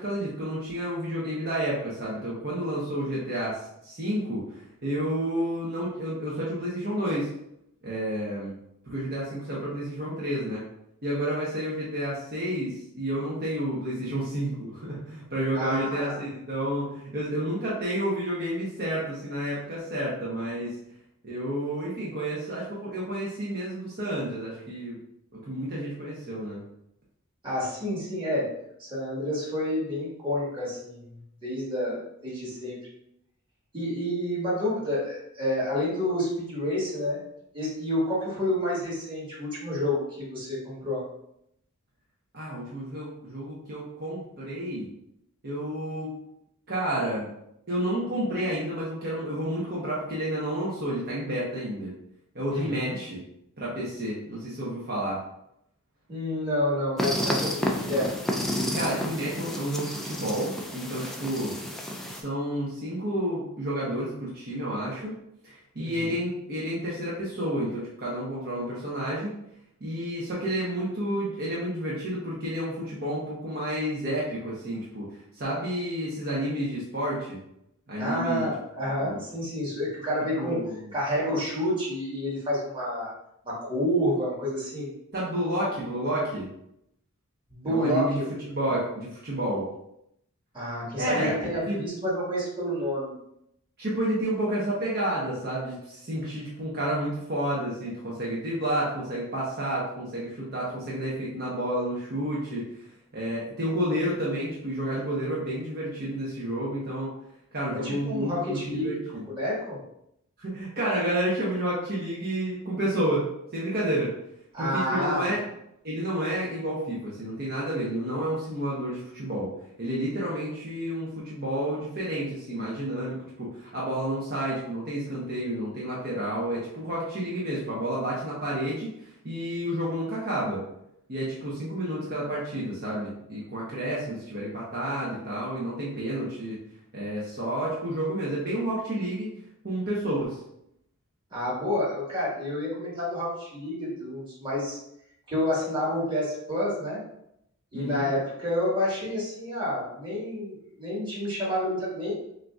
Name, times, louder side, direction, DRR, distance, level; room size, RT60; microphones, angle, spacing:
voice 1, 0.0-7.3 7.8-8.6 8.9-10.6 11.0-20.7 21.2-25.0 25.5-26.6 42.3-44.9 45.4-46.1 46.7-47.3 47.7-51.9 52.3-53.2 53.6-55.2 58.7-61.5 62.0-65.2 65.4-69.3 69.8-75.1 75.3-77.4 77.9-78.5 78.8-79.2 80.4-80.9 85.1-86.5 87.7-89.7 91.0-91.3 91.7-91.8 93.8-102.6 103.1-107.1 107.5-109.2 110.4-114.1 114.6-115.4 115.8-119.5 119.8-130.6 131.1-136.6 136.9-139.3 139.6-140.4 147.7-148.1, right 1 dB, 50° right, -6 dB, 0.9 m, -30 dB
voice 2, 15.5-16.2 27.4-28.5 28.8-32.8 33.7-37.2 37.5-41.0 52.5-53.0 56.1-58.1 65.8-66.1 78.0-80.6 80.9-83.1 83.4-84.9 87.5-88.2 90.5-93.1 107.8-108.9 109.3-109.8 114.5-115.3 141.3-144.8 145.3-147.0 147.7-152.1, left 1 dB, 25° right, -6 dB, 1.5 m, -29 dB
sound 1, 57.0-62.2, equal, ahead, 0.4 m, -31 dB
6.4 x 2.7 x 2.4 m, 0.78 s
head